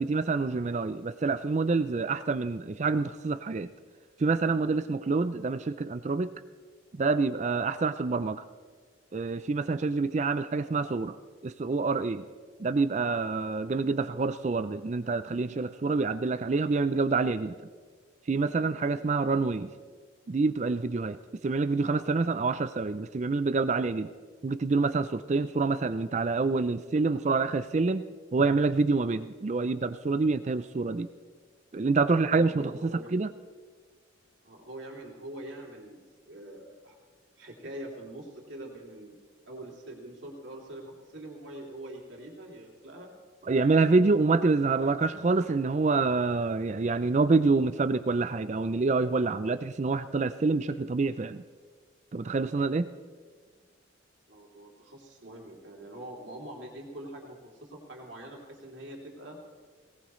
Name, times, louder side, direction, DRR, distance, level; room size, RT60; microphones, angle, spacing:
voice 1, 0.0-3.7 4.2-6.3 6.9-8.4 9.1-11.2 11.4-12.3 12.6-17.6 18.3-19.7 20.3-21.2 21.4-24.1 24.4-28.0 28.3-31.1 31.7-33.3 43.5-51.4 52.1-52.9, right 3 dB, 35° right, 12 dB, 0.4 m, -27 dB
voice 2, 32.1-33.2 34.4-36.0 36.3-36.9 37.4-39.1 39.5-43.1 53.4-53.6 54.3-59.4, right 1 dB, 65° right, -1 dB, 3.0 m, -44 dB
21.5 x 18.0 x 3.1 m, 1.5 s
head